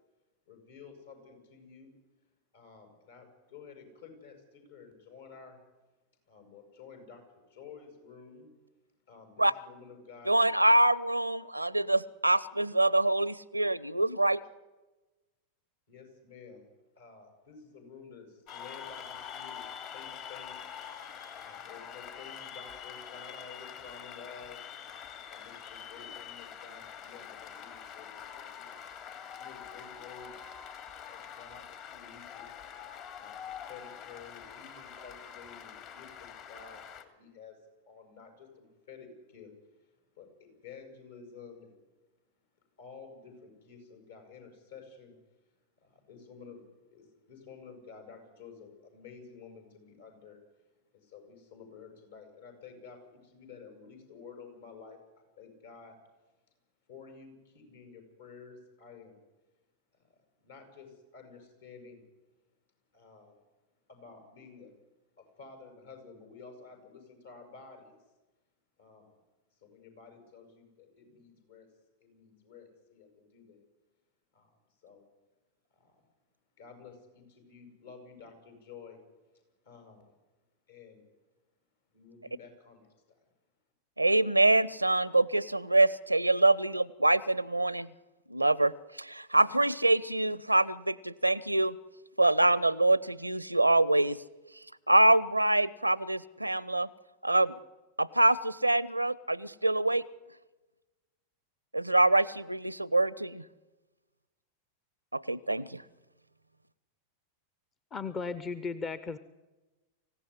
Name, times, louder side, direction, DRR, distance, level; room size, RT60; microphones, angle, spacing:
voice 1, 0.5-1.9 2.5-5.6 6.3-8.5 9.1-10.5 15.9-16.6 17.0-20.7 21.4-24.7 25.2-28.7 29.4-30.3 31.1-32.6 33.2-33.4 33.7-41.8 42.8-45.2 45.8-46.7 46.9-50.4 50.9-56.0 56.9-59.2 59.9-62.0 62.9-63.4 63.9-64.7 65.2-68.0 68.8-69.2 69.5-71.7 72.0-73.6 74.3-75.1 75.8-76.0 76.6-79.0 79.6-80.1 80.7-81.0 81.9-83.2, left 5 dB, 65° left, 5 dB, 7.4 m, -52 dB
voice 2, 10.3-14.4 84.0-87.9 88.3-91.8 92.2-94.2 94.9-96.9 97.2-97.5 98.0-100.0 101.7-103.4 105.1-105.8, right 2 dB, 85° right, 22 dB, 0.7 m, -25 dB
Cheering / Applause, 18.5-37.0, left 8 dB, 45° left, 2.5 m, -45 dB
voice 3, 107.9-109.2, left 4 dB, 25° left, 14 dB, 0.9 m, -35 dB
25.0 x 16.5 x 9.8 m, 1.2 s
figure-of-eight pair, 90°, 0 cm